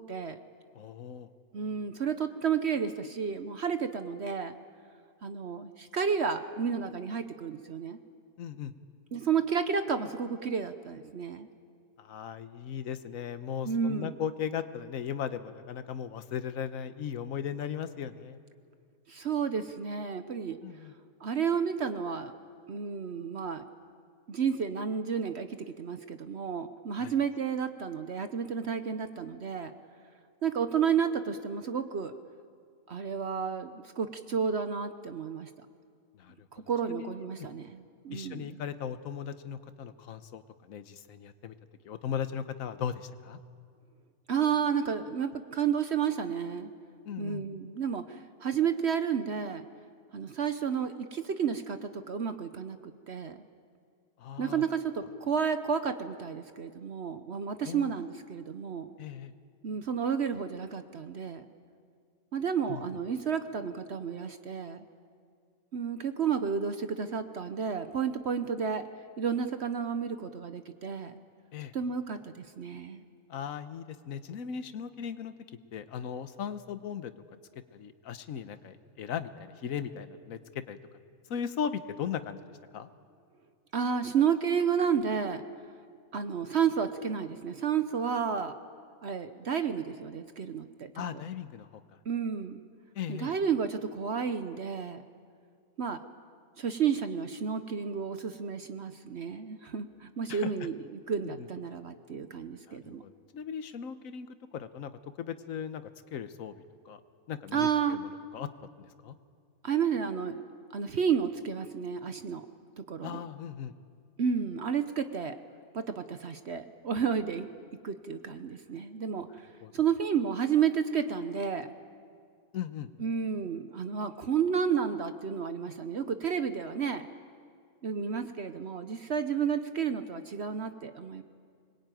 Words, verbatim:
て、おお。うん、それはとっても綺麗でしたし、もう晴れてたので、あの、光が海の中に入ってくるんですよね。うんうん。で、そのキラキラ感もすごく綺麗だったですね。ああ、いいですね。もううそんな光ん。景があったらね、今でもなかなかもう忘れられないいい思い出になりますよね。そうですね、やっぱり、うんうん。あれを見たのは、うん、まあ、人生何十年か生きてきてますけども、ま、はい。初めてだったので初めての体験だったので、なんか大人になったとしてもすごく、あれはすごく貴重だなって思いました。なるほど。ちなみに心に残りましうん、たね。う一緒に行ん。かれたお友達の方の感想とかね、実際にやってみた時、お友達の方はどうでしたか？ああ、なんか、やっぱ感動してましたね。うんうん。うん、でも初めてやるんで、あの、最初の息継ぎの仕方とかうまくいかなくって、なかああ、なかちょっと怖い怖かったみたいですけれども、わ私もおお。なんですけれども、ええええ。うん、その泳げる方じゃなかったんで、ま、でも、あうんうん。の、インストラクターの方もいらして、うん、結構うまく誘導してくださったんで、ポイントポイントでいろんな魚を見ることができて、ええ。とても良かったですね。ああ、いいですね。ちなみにシュノーケリングの時って、あの、酸素ボンベとかつけたり、足になんかエラみたいな、ヒレみたいなのね、つけたりとか、そういう装備ってどんな感じでしたか？ああ、シュノーケリングなんで、あの、酸素はつけないですね。酸素は、あれ、ダイビングですよね、つけるのって多ああ、分。ダイビングの方か。うん。ええええ。ダイビングはちょっと怖いんで、まあ、初心者にはシュノーケリングをお勧めしますね。もし海に行くんだっうんうん。たならばっていう感じですけれども。なるほど。ちなみにシュノーケリングとかだとなんか特別なんかつける装備とか、なんか身につけるものとあかあったんですか？あ、ありますね。あのあのフィンをつけますね、足のところに。ああ、うんうん。うん、あれつけてバタバタさして泳いでいくっていう感じですね。でも、なるほど。そのフィンも初めてつけたんで、うんうん。うん、あの、あ、こんなんなんだっていうのはありましたね。よくテレビではね、よく見ますけれども、実際自分がつけるのとは違うなって思い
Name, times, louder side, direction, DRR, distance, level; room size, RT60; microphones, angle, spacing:
voice 1, 0.7-1.3 8.4-8.7 12.0-18.4 20.6-20.9 27.0-27.1 36.2-37.5 38.1-40.4 40.7-41.5 41.8-43.4 47.0-47.5 54.2-54.6 57.6-57.9 59.0-59.3 62.7-62.8 71.5-71.7 73.3-75.3 75.7-77.1 77.7-80.4 80.7-80.8 81.3-82.4 82.7-82.9 90.9-91.8 92.9-93.3 100.3-100.5 101.2-101.5 102.7-104.9 105.2-106.6 106.9-107.0 107.3-108.5 108.8-109.1 113.0-113.7 119.6-119.7 122.5-122.9, left 8 dB, 70° left, 10 dB, 1.3 m, -37 dB
voice 2, 1.5-4.6 5.2-8.0 9.1-11.5 13.6-14.1 19.1-20.6 21.2-22.3 22.7-23.6 24.3-29.7 30.4-32.1 32.9-35.5 36.5-38.6 44.3-46.7 47.2-49.7 50.1-53.4 54.4-58.9 59.6-61.4 62.3-64.8 65.7-68.9 69.2-71.2 71.7-73.0 83.7-85.4 86.1-88.5 89.0-91.2 92.1-92.6 93.1-95.1 95.8-96.0 96.6-103.0 107.5-108.0 109.6-110.4 110.7-112.5 112.8-113.2 114.2-115.4 115.7-117.4 117.8-119.5 119.7-121.7 123.0-127.1 127.8-131.2, right 7 dB, 55° right, 9 dB, 1.0 m, -31 dB
24.5 x 21.0 x 9.1 m, 2.2 s
omnidirectional pair, 1.5 m